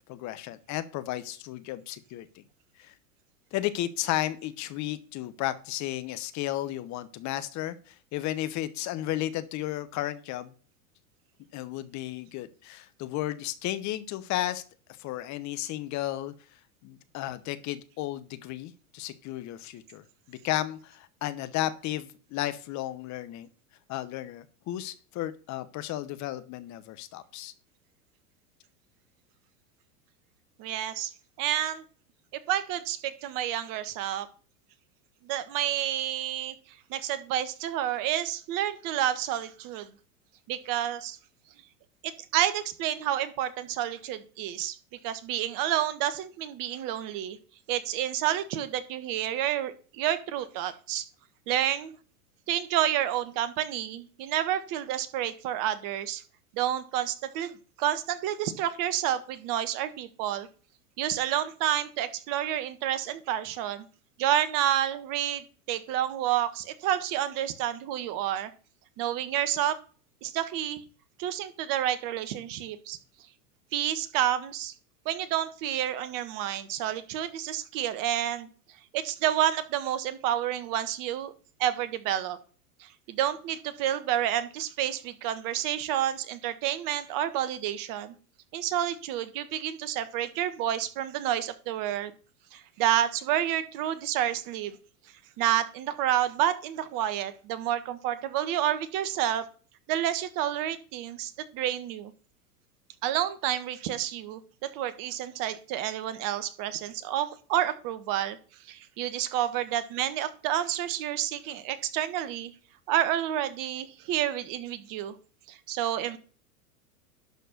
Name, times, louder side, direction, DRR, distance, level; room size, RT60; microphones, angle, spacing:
voice 1, 0.1-2.4 2.8-2.9 3.5-10.5 11.5-14.6 15.0-16.3 16.8-23.5 23.9-27.5, left 14 dB, 35° left, 13 dB, 1.0 m, -33 dB
voice 2, 30.6-31.1 31.4-31.8 32.5-34.3 35.2-36.5 36.9-39.9 40.5-41.2 42.0-44.8 45.0-47.4 47.7-51.0 51.5-52.0 52.5-56.2 56.5-60.5 61.0-63.9 64.2-68.5 69.0-69.8 70.2-70.8 71.2-73.0 73.7-74.7 75.0-78.5 78.9-81.3 81.6-82.4 82.8-88.1 88.5-92.1 92.5-94.8 95.4-99.4 99.9-102.1 103.0-108.4 108.7-112.5 112.9-115.1 115.5-116.2, right 11 dB, 45° right, 13 dB, 1.4 m, -29 dB
11.5 x 4.4 x 6.6 m, 0.39 s
hypercardioid pair, 100°, 46 cm